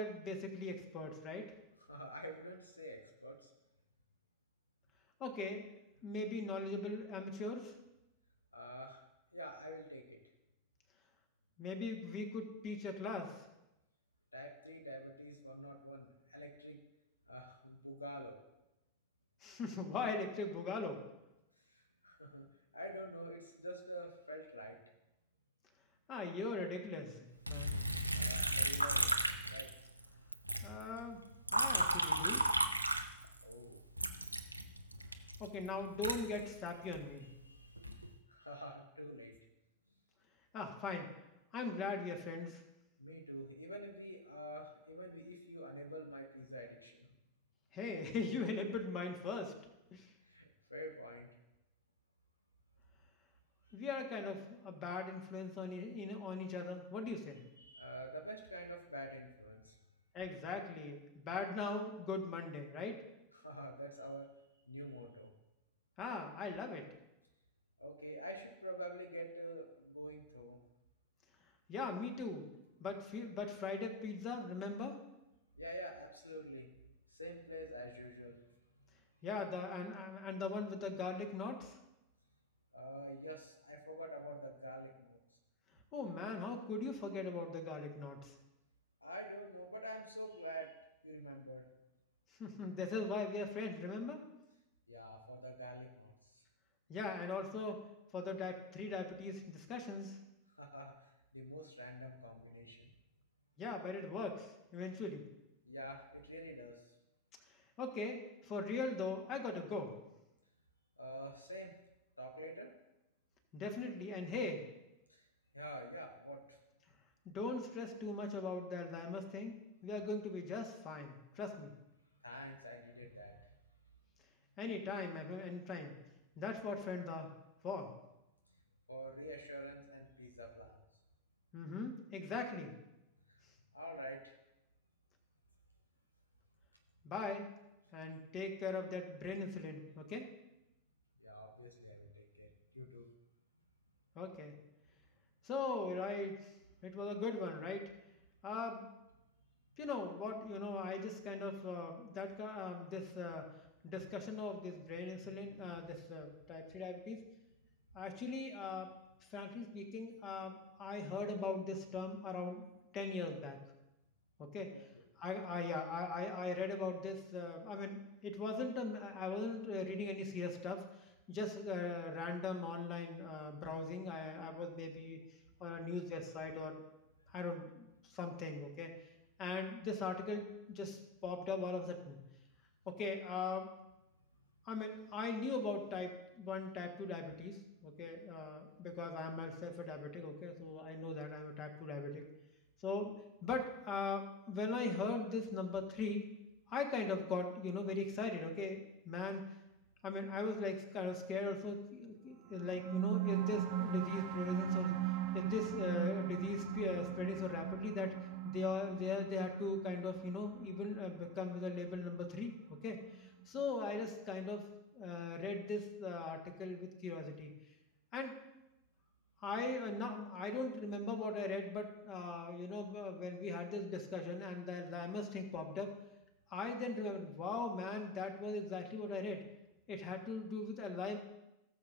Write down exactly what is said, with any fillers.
basically experts, right? Uh, I wouldn't say experts. Okay, maybe knowledgeable amateurs. Uh, yeah, I will take it. Maybe we could teach a class. Type three diabetes one oh one, electric uh, boogaloo. Why electric boogaloo? I don't know, it's just uh, felt right. Ah, you're ridiculous, man. Uh, right. Uh, I actually do. Oh. Okay, now don't get sappy on me. Too late. Ah, fine. I'm glad we are friends. Me too. Even if we, uh, even if you enable my pizza addiction. Hey, you enabled mine first. Fair point. We are kind of a bad influence on e- in, on each other. What do you say? Uh, the best kind of bad influence. Exactly. Bad now, good Monday, right? That's our new motto. Ah, I love it. Okay, I should probably get uh, going through. Yeah, me too. But fi- but Friday pizza, remember? Yeah, yeah, absolutely. Same place as usual. Yeah, the and and, and the one with the garlic knots. Uh, yes, I forgot about the garlic notes. Oh man, how could you forget about the garlic knots? I don't know, but I'm so glad you remembered. This is why we are friends, remember? Yeah, for the garlic notes. Yeah, and also for the type three diabetes discussions. The most random combination. Yeah, but it works eventually. Yeah, it really does. Okay, for real though, I gotta go. Uh, same. Talk later? Definitely, and hey, Yeah, yeah, what? don't stress too much about the Alzheimer's thing. We are going to be just fine. Trust me. Thanks, I needed that. Anytime, every- anytime. That's what friends are for. For reassurance and pizza plans. Mm-hmm. Exactly. Alright, Bye, and take care of that brain insulin. Okay. yeah, obviously I will take it. You too. Okay. So, right, it was a good one, right? Uh, you know what? You know, I just kind of uh, that ki- um, this uh, discussion of this brain insulin, uh, this uh, type three diabetes. Actually, uh, frankly speaking, uh, I heard about this term around ten years back. Okay, Okay. I, I, yeah, I, I I read about this. Uh, I mean, it wasn't, um, I wasn't uh, reading any serious stuff, just uh, random online uh, browsing. I, I was maybe on a news website or I don't, something, okay. And this article just popped up all of a sudden. Okay, uh, I mean, I knew about type one, type two diabetes, okay, uh, because I am myself a diabetic, okay, so I know that I'm a type two diabetic. So, but uh, when I heard this number three, I kind of got, you know, very excited, okay, man. I mean, I was like kind of scared also, like, you know, is this disease progressing so, is this uh, disease sp- uh, spreading so rapidly that they are they are, they had to kind of you know even uh, become with a label number three. Okay, so I just kind of uh, read this uh, article with curiosity, and I uh, now I don't remember what I read, but uh, you know uh, when we had this discussion and the Alzheimer's thing popped up, I then remembered, wow, man, that was exactly what I read. It had to do with Alzheimer's.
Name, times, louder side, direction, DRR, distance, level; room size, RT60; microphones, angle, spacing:
voice 1, 0.0-1.5 5.2-5.7 6.0-7.7 11.6-13.4 19.4-21.0 26.1-27.7 30.6-31.2 31.5-32.4 35.4-37.3 40.5-41.1 41.5-42.6 47.7-49.5 49.9-50.1 53.7-57.4 60.1-63.0 66.0-66.9 71.7-72.5 72.8-75.0 79.2-81.8 85.9-88.3 92.4-94.2 96.9-97.8 98.1-100.2 103.6-105.3 107.8-110.0 113.5-114.6 117.2-119.6 119.8-121.7 124.6-125.9 126.4-127.3 127.6-127.9 131.5-132.7 137.0-137.5 137.9-140.3 144.1-144.5 145.4-146.5 146.8-147.8 148.4-148.9 149.8-153.5 153.8-157.2 157.9-158.9 159.3-162.6 162.9-163.6 164.4-164.7 165.2-170.8 171.3-175.2 175.6-176.8 177.3-178.9 179.4-182.2 182.9-183.7 184.6-192.3 192.8-193.1 193.4-196.2 196.7-199.4 200.0-205.0 205.3-208.1 208.4-214.6 214.9-217.5 218.1-218.3 219.4-225.9 226.5-229.4 229.9-231.2, left 3 dB, 35° left, 4 dB, 1.6 m, -40 dB
voice 2, 1.9-3.5 8.5-9.0 9.3-10.2 14.3-16.8 17.3-18.4 21.7-24.8 28.1-29.1 29.5-29.7 33.4-33.8 37.2-39.4 43.0-47.1 50.2-51.3 57.6-59.8 63.3-64.3 64.7-65.3 67.8-70.6 75.6-76.7 77.1-78.4 82.7-85.2 89.0-90.8 91.0-91.7 94.9-96.4 100.6-100.9 101.3-102.9 105.6-106.9 111.0-111.8 112.2-112.7 115.1-115.2 115.5-116.6 122.2-123.5 128.9-130.8 133.3-133.4 133.7-134.4 141.2-143.1 153.9-154.1 164.7-165.0, equal, 85° left, 5 dB, 0.8 m, -48 dB
Liquid, 27.5-30.0 30.3-33.5 34.0-37.0 37.5-38.1, right 1 dB, 85° right, 0.6 m, -35 dB
sound 1, 202.5-213.4, right 12 dB, 45° right, 0.7 m, -39 dB
17.5 x 7.1 x 2.7 m, 0.91 s
figure-of-eight pair, 90°, 0 cm